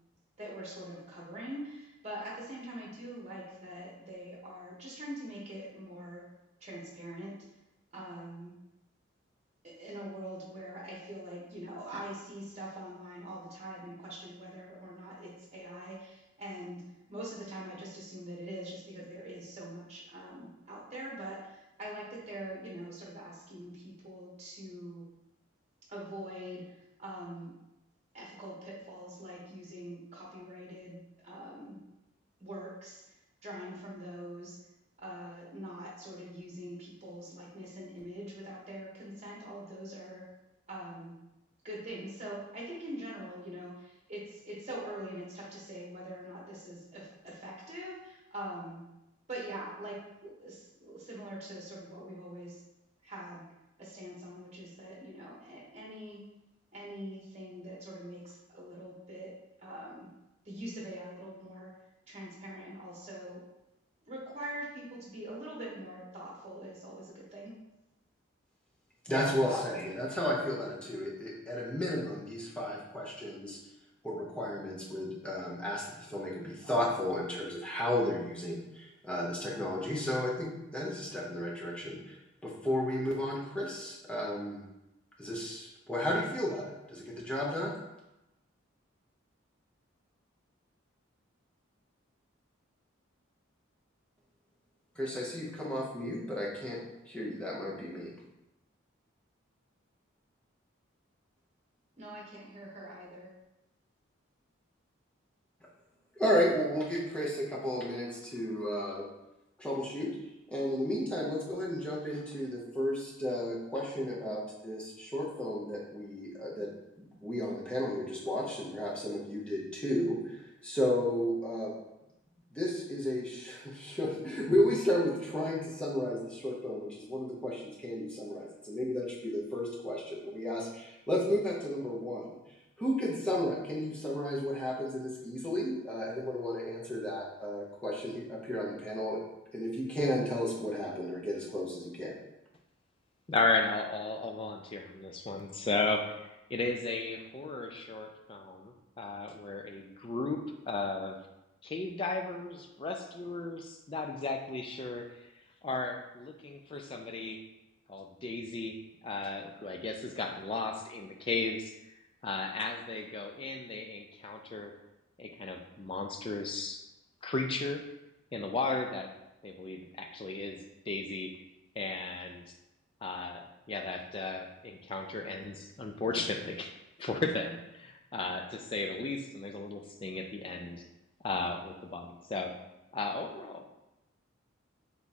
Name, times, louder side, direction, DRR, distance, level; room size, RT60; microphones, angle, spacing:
voice 1, 0.4-6.2 6.6-7.3 7.9-8.5 9.6-16.8 17.1-25.0 25.9-26.6 27.0-27.5 28.1-31.8 32.4-33.0 33.4-34.6 35.0-40.2 40.7-41.1 41.6-48.8 49.3-52.6 53.0-53.4 53.8-56.2 56.7-59.3 59.6-60.1 60.4-61.7 62.1-63.4 64.0-67.5 102.0-103.3, right 1 dB, 30° right, -4 dB, 1.1 m, -44 dB
voice 2, 69.0-73.6 74.0-82.2 82.4-84.6 85.2-87.7 95.0-98.1 106.2-109.0 109.6-110.1 110.5-116.7 117.0-120.4 120.6-121.7 122.5-132.4 132.8-139.2 139.5-142.1, left 1 dB, 5° left, -5 dB, 0.7 m, -33 dB
voice 3, 143.3-151.2 151.6-155.1 155.6-157.4 157.9-158.8 159.0-161.7 162.2-164.7 165.2-166.8 167.2-167.8 168.3-169.1 169.4-170.6 170.9-171.3 171.8-172.4 173.0-176.7 177.0-180.8 181.2-182.5 182.9-183.6, left 3 dB, 25° left, 4 dB, 0.3 m, -35 dB
3.5 x 3.0 x 4.1 m, 0.93 s
head